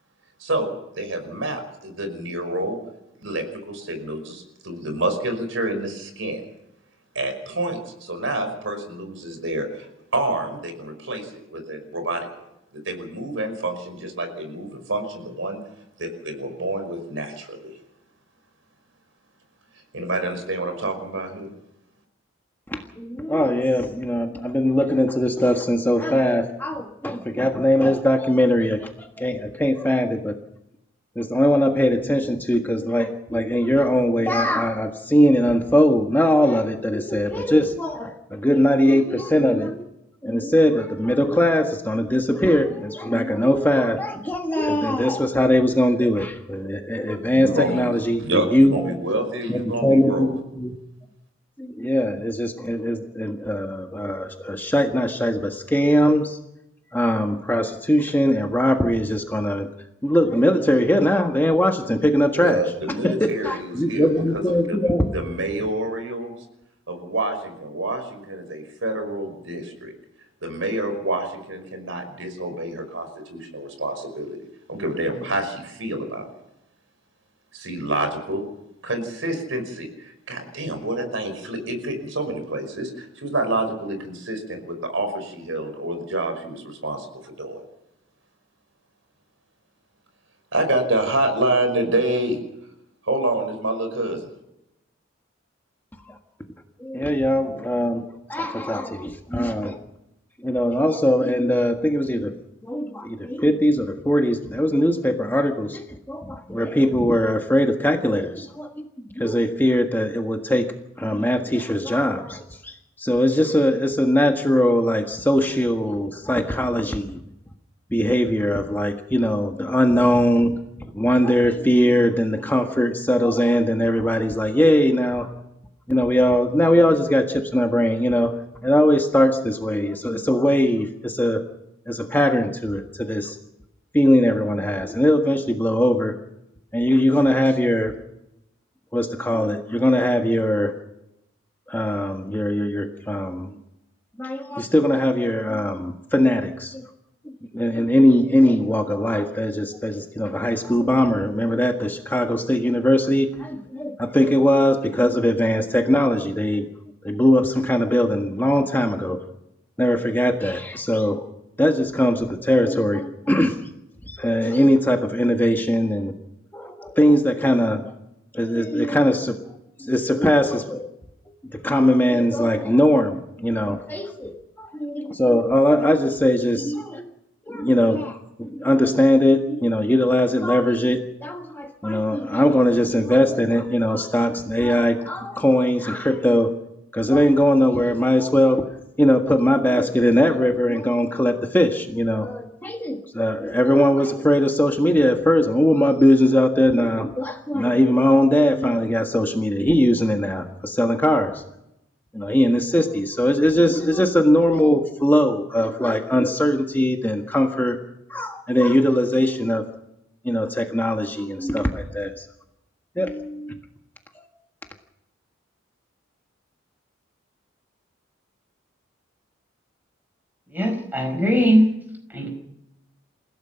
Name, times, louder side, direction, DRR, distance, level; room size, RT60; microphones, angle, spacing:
voice 1, 0.4-2.8 3.2-6.4 7.1-9.9 10.1-12.3 12.9-15.6 16.0-17.7 19.9-21.5 47.3-47.9 48.2-50.3 62.3-66.3 66.9-69.9 70.4-74.4 74.7-76.3 77.5-78.4 78.8-87.6 90.5-92.4 93.0-94.3, right 1 dB, 80° right, 8 dB, 5.5 m, -27 dB
voice 2, 22.7-30.4 31.1-39.9 40.2-48.9 49.5-50.7 51.6-56.4 56.9-59.7 60.0-62.6 62.9-65.1 96.8-99.8 100.4-102.4 102.6-108.7 109.1-110.7 111.0-117.2 117.9-120.6 120.9-125.3 125.9-128.4 128.6-131.4 131.9-133.4 133.9-136.2 136.7-138.0 138.9-140.7 141.7-143.6 144.2-146.9 147.2-156.7 157.0-159.2 159.8-161.3 161.6-163.6 164.1-166.1 166.5-167.8 168.3-169.4 169.8-170.9 171.5-177.1 177.5-186.5 186.9-188.6 189.0-201.4 202.1-207.8 208.1-209.6 210.2-212.3 213.0-213.6 214.1-214.2, equal, 10° left, 3 dB, 1.6 m, -20 dB
voice 3, 220.5-221.6 222.1-222.3, equal, 10° right, 4 dB, 4.9 m, -19 dB
29.0 x 16.5 x 5.8 m, 0.83 s
head